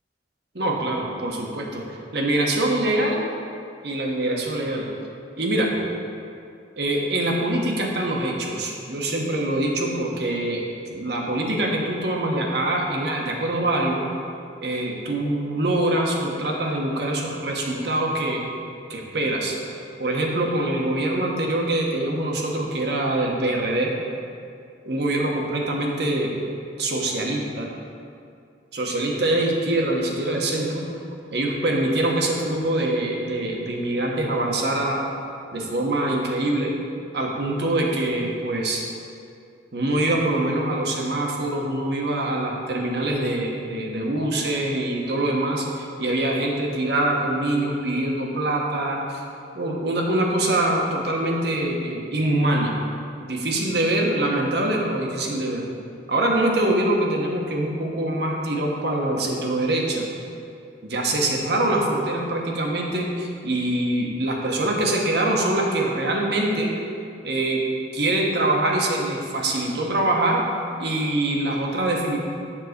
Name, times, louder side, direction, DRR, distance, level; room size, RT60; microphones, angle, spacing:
voice 1, 0.5-1.8 2.1-3.2 3.8-4.9 5.4-5.7 6.8-10.6 10.9-14.0 14.6-18.4 18.9-19.5 20.0-23.9 24.9-26.3 26.8-27.7 28.7-30.8 31.3-35.0 35.5-36.7 37.1-38.8 39.7-49.2 49.5-52.8 53.2-55.6 56.1-60.1 60.8-66.7 67.2-67.6 67.9-70.4 70.8-72.2, right 1 dB, 60° right, -1 dB, 1.1 m, -24 dB
7.4 x 4.1 x 6.5 m, 2.4 s
head